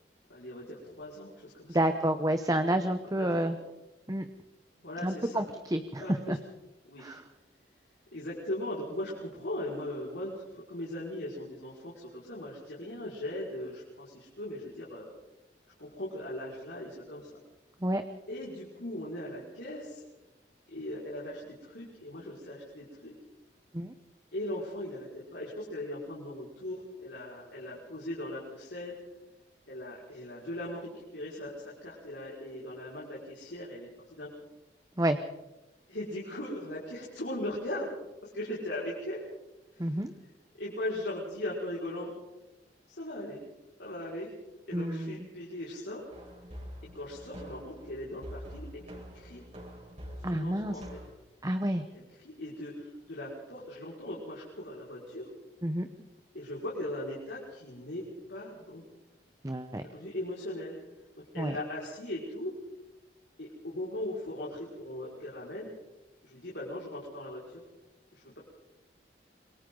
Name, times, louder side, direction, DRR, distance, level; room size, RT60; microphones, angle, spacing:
voice 1, 0.3-1.8 2.6-2.8 3.1-3.6 4.8-5.4 6.0-6.4 6.9-7.2 8.1-15.1 15.8-17.3 18.3-20.0 20.7-23.1 24.3-28.9 29.7-34.3 35.9-37.9 38.2-39.2 39.7-40.0 40.6-42.1 42.9-43.4 43.8-44.3 44.7-46.1 46.9-49.4 50.2-51.0 51.9-55.3 56.3-58.0 58.3-58.8 59.9-60.8 61.1-62.5 63.4-65.7 66.2-67.6 68.1-68.4, left 1 dB, 75° left, -6 dB, 5.5 m, -39 dB
voice 2, 1.7-3.6 4.1-4.2 5.0-6.4 7.0-7.2 17.8-18.0 23.7-23.9 35.0-35.2 39.8-40.1 44.7-45.2 50.2-50.8 51.4-51.8 55.6-55.9 59.4-59.8 61.4-61.6, right 1 dB, 20° right, 8 dB, 1.0 m, -29 dB
sound 1, 46.1-51.1, equal, 40° right, 5.2 m, -46 dB
27.0 x 24.0 x 4.0 m, 1.0 s
head